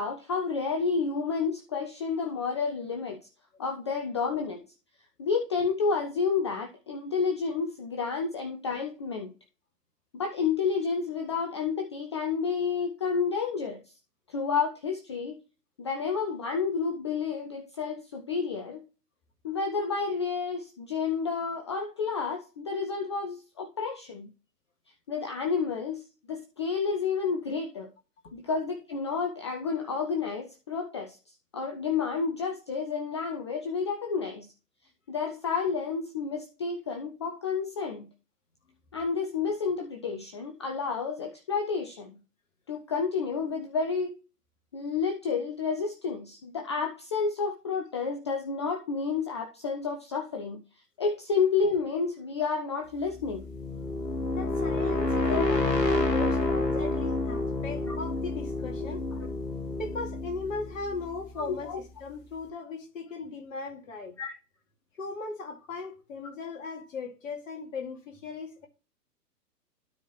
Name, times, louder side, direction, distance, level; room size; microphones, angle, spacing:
voice 1, 0.0-3.2 3.6-4.6 5.2-9.3 10.1-13.8 14.3-15.4 15.8-18.8 19.4-24.3 25.1-26.0 26.3-27.9 28.3-31.2 31.5-34.5 35.1-38.1 38.9-42.2 42.7-44.2 44.7-50.6 51.0-53.4 55.2-55.4 57.8-58.0 61.4-61.8 64.2-64.3, left 5 dB, 20° left, 0.5 m, -30 dB
sound 1, 53.0-61.8, left 2 dB, 90° left, 2.0 m, -29 dB
voice 2, 54.3-59.0 59.8-61.7 62.0-64.2 65.0-68.7, left 4 dB, 50° left, 2.6 m, -38 dB
12.0 x 4.5 x 3.1 m
figure-of-eight pair, 120°, 48 cm